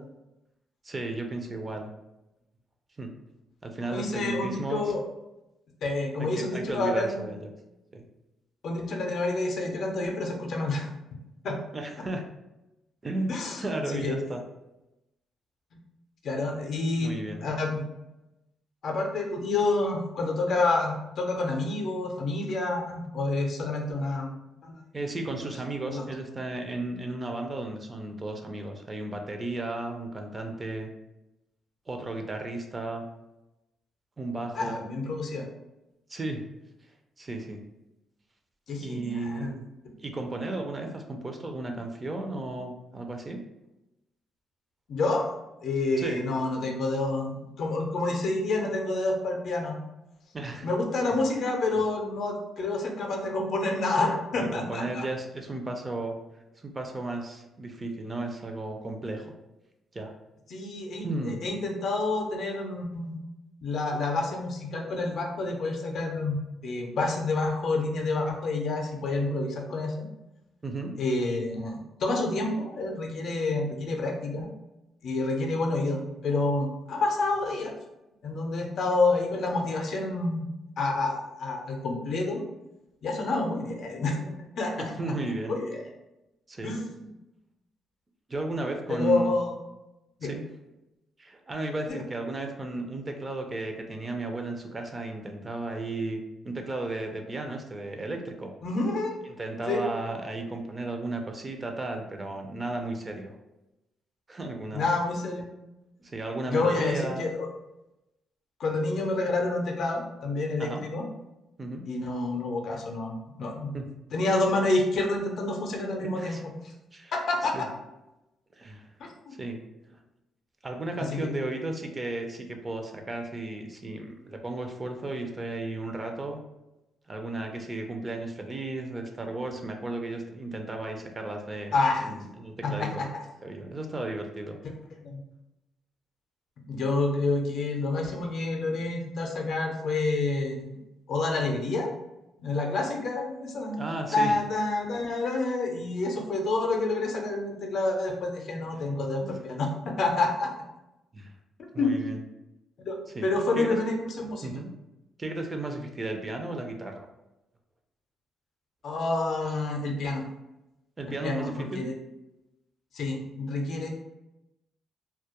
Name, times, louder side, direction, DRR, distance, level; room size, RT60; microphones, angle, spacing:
voice 1, 0.8-1.9 3.0-3.1 3.6-4.8 6.2-7.5 7.9-8.0 11.7-12.2 13.0-14.4 17.0-17.5 24.9-30.9 31.9-33.1 34.2-34.8 36.1-36.5 37.2-37.6 38.8-39.5 40.0-43.4 46.0-46.2 50.3-50.7 51.1-51.2 54.3-56.1 56.6-59.3 59.9-60.1 61.0-61.4 70.6-71.0 84.8-85.6 86.5-86.8 88.3-89.3 90.2-90.4 91.2-98.5 99.3-103.3 104.3-104.9 106.0-107.2 110.6-110.8 111.6-111.8 113.7-113.9 116.0-116.4 116.9-117.1 117.5-117.6 118.6-118.9 119.4-119.6 120.6-126.4 127.1-131.7 132.0-133.1 133.4-134.6 143.8-144.4 148.6-148.8 149.2-149.4 151.1-151.3 151.7-152.2 153.2-153.3 153.6-153.8 154.4-154.7 155.2-157.1 161.0-161.9, right 2 dB, 25° right, 3 dB, 0.4 m, -34 dB
voice 2, 3.8-5.0 5.8-7.3 8.6-10.9 11.4-11.6 13.3-13.6 13.9-14.2 16.2-17.8 18.8-24.3 24.6-24.8 25.9-26.1 34.5-35.5 38.7-39.6 44.9-45.3 45.6-49.8 50.6-55.1 60.5-63.2 63.6-70.1 71.0-74.5 75.0-77.8 78.2-80.5 80.8-82.4 83.0-84.9 85.5-85.8 86.6-87.1 88.9-89.5 90.2-90.3 91.9-92.0 98.6-99.1 99.7-99.8 104.7-105.4 106.5-107.5 108.6-111.0 111.9-113.7 114.1-116.4 117.1-117.7 119.0-119.3 121.0-121.3 131.7-132.1 132.6-133.2 135.0-135.2 136.7-140.8 141.1-141.9 142.4-143.8 144.1-150.5 151.8-151.9 152.8-152.9 153.2-154.5 158.8-160.2 161.1-162.0 162.9-163.9, left 2 dB, 65° left, 1 dB, 0.5 m, -28 dB
2.2 x 2.0 x 2.8 m, 0.95 s
cardioid pair, 90°, 0 cm